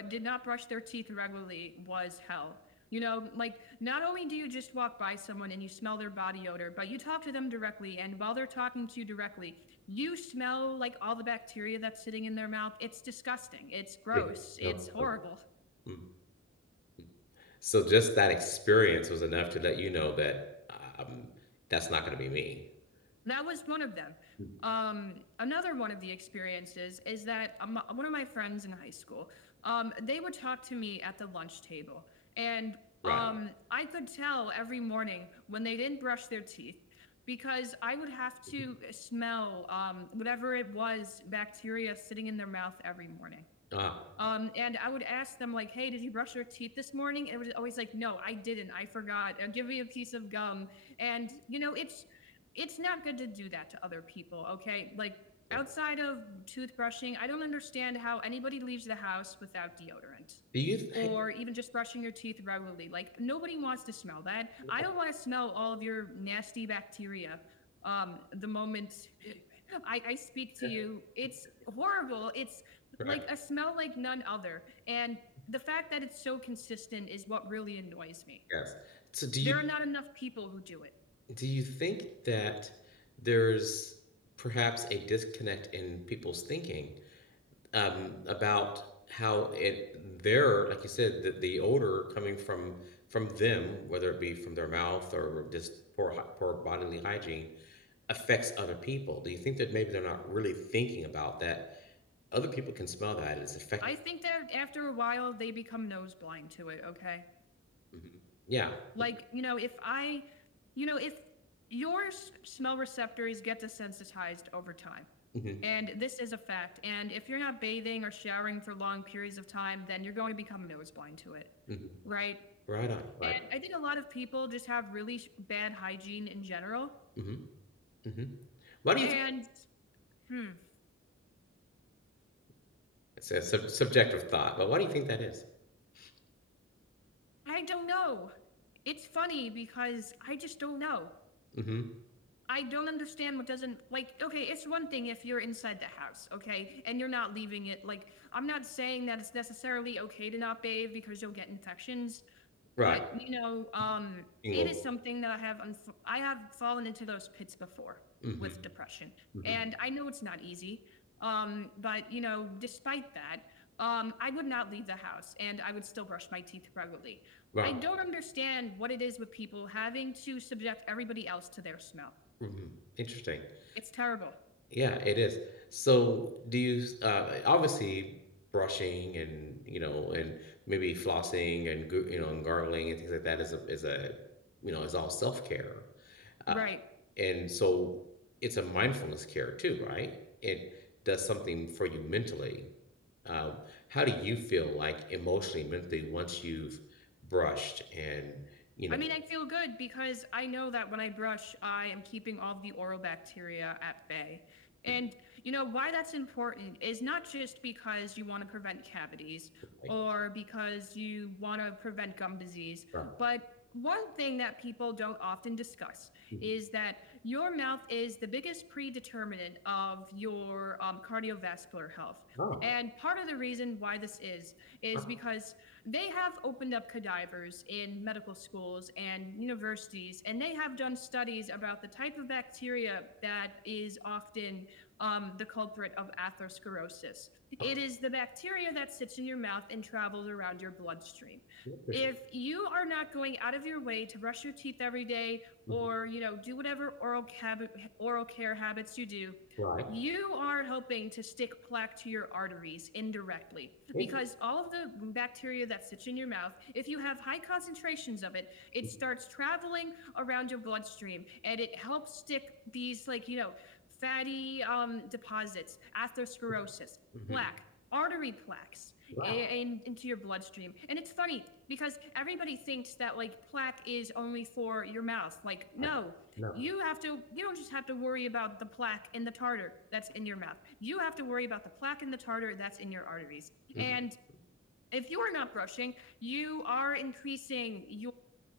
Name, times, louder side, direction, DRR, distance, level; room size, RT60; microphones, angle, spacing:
voice 1, 0.0-2.6 2.9-9.5 9.9-14.3 14.6-15.4 23.2-24.1 24.6-32.0 32.4-32.8 33.0-43.4 44.2-55.1 55.5-60.4 60.9-67.4 67.8-71.3 71.7-72.8 73.0-74.6 74.9-75.2 75.5-78.4 79.4-80.9 103.8-107.2 108.9-110.2 110.8-111.1 111.7-115.1 115.6-121.4 122.0-122.4 123.2-126.9 129.0-129.4 130.3-130.6 137.5-138.4 138.9-141.1 142.5-152.2 152.8-154.2 154.5-155.8 156.0-158.0 158.4-158.5 158.8-159.1 159.4-160.8 161.2-172.1 173.9-174.3 186.5-186.8 198.9-213.4 213.7-222.1 222.6-237.3 237.6-241.7 241.9-249.6 249.9-253.7 254.0-262.4 262.7-263.8 264.0-266.9 267.3-267.5 267.9-271.4 271.7-276.1 276.5-283.4 283.8-284.1 284.9-288.1, left 4 dB, 75° left, 11 dB, 1.3 m, -37 dB
voice 2, 14.6-15.1 15.9-16.0 17.6-20.4 20.7-21.3 21.7-22.6 24.4-24.5 33.0-33.2 43.7-43.9 60.5-61.1 70.6-70.7 73.1-73.2 78.5-79.5 81.3-82.0 82.2-82.7 83.2-83.9 84.4-86.9 87.7-92.7 93.1-95.7 96.0-97.8 98.1-101.6 102.3-103.8 107.9-108.0 108.5-108.7 115.3-115.6 121.7-121.9 122.7-123.3 127.2-127.4 128.0-128.3 128.7-129.1 133.2-135.4 136.0-136.1 141.5-141.9 152.8-153.0 154.4-154.7 158.2-158.5 159.3-159.6 167.5-167.7 172.4-172.7 173.0-173.4 173.7-173.8 174.7-178.1 178.5-184.2 184.6-185.7 186.1-186.5 187.2-187.9 188.4-190.1 190.4-190.6 191.1-192.7 193.2-196.7 197.3-198.4 198.8-199.0 209.8-209.9 212.9-213.1 216.3-216.4 222.4-222.6 241.6-242.0 249.6-249.9 253.9-254.0 267.1-267.4 269.1-269.3 276.4-276.5 283.7-283.8, left 2 dB, 50° left, 8 dB, 3.0 m, -32 dB
19.5 x 17.0 x 8.9 m, 0.78 s
head